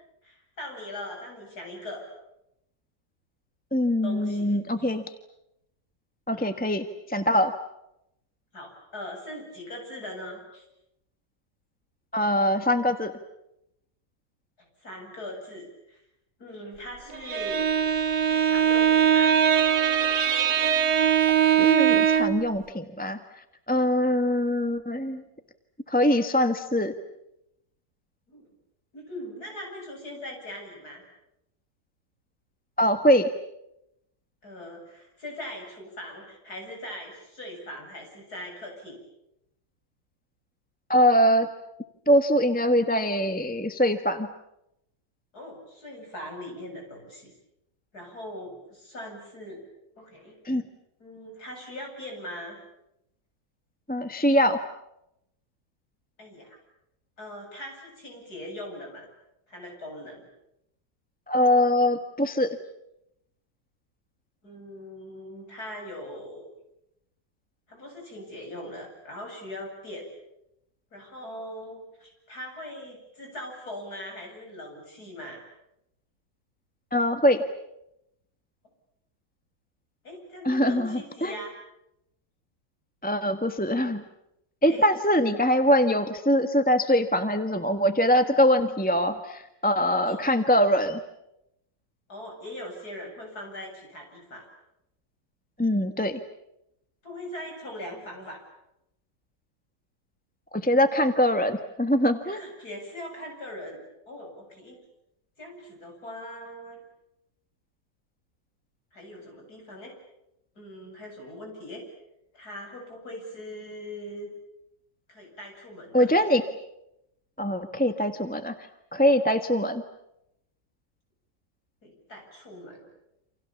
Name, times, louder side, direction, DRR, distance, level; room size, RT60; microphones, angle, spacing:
voice 1, 0.2-2.1 4.0-4.9 6.3-6.5 8.5-10.7 14.8-16.0 16.4-17.6 18.2-19.4 28.3-28.5 28.9-31.0 34.4-39.0 45.3-47.3 47.9-49.6 50.0-50.4 51.0-52.6 56.2-56.6 57.2-59.1 59.5-60.3 64.4-66.5 67.7-70.1 70.9-75.4 80.0-81.5 84.6-84.9 90.1-90.2 92.1-94.5 97.0-98.4 102.2-104.8 105.4-106.8 108.9-109.9 110.5-111.8 112.3-114.3 115.1-116.1 121.8-122.9, left 1 dB, 55° left, 2 dB, 8.5 m, -41 dB
voice 2, 3.7-5.0 6.3-7.5 12.1-13.1 21.6-23.2 23.7-25.2 25.9-26.9 32.8-33.3 40.9-41.5 42.1-44.3 50.4-50.6 53.9-54.6 61.3-62.5 76.9-77.4 80.4-81.3 83.0-84.0 84.6-91.0 95.6-96.2 100.5-102.4 115.9-116.4 117.4-118.5 118.9-119.8, equal, 5° left, 8 dB, 1.1 m, -23 dB
Bowed string instrument, 17.1-22.5, right 9 dB, 65° right, 2.0 m, -21 dB
29.5 x 27.5 x 7.2 m, 0.83 s
omnidirectional pair, 1.9 m